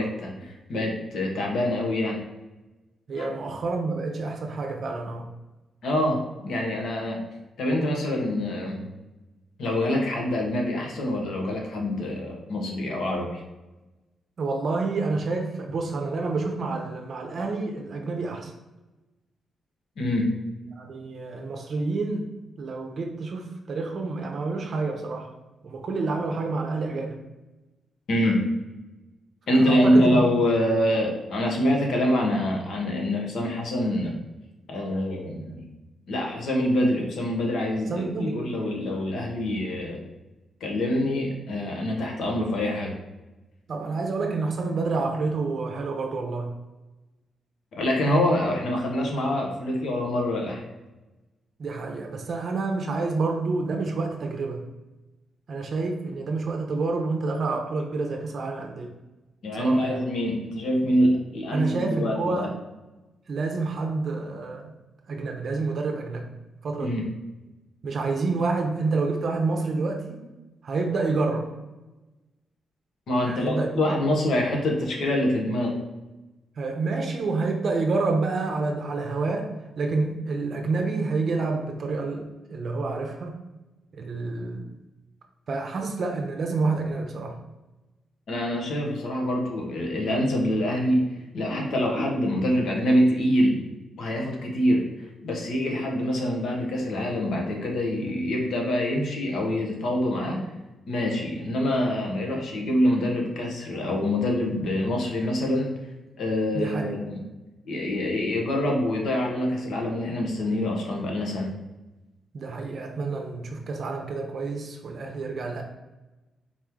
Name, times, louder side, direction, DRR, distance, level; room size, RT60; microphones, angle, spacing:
voice 1, 0.0-2.2 3.2-3.3 5.8-7.2 7.6-8.8 9.6-13.4 20.0-20.4 28.1-28.5 29.5-34.2 34.7-35.6 36.1-40.0 40.6-43.0 47.7-50.6 59.4-62.5 66.8-67.1 73.1-75.8 88.3-91.1 91.3-93.7 94.0-94.8 95.2-100.5 100.9-105.7 106.2-107.2 107.7-111.5, left 1 dB, 70° left, 0 dB, 1.1 m, -25 dB
voice 2, 3.1-5.2 14.4-18.5 20.8-22.3 22.6-25.3 25.6-27.2 29.5-30.2 37.9-38.5 43.7-46.5 51.6-54.6 55.5-58.9 59.6-60.0 61.5-62.5 63.3-64.7 65.1-66.3 66.6-67.0 67.8-70.2 70.6-71.5 73.2-73.9 76.6-83.3 83.9-84.7 85.5-87.4 106.5-107.0 112.3-115.6, right 3 dB, 55° right, 2 dB, 0.6 m, -28 dB
4.2 x 3.1 x 3.6 m, 1.1 s
cardioid pair, 115°, 0 cm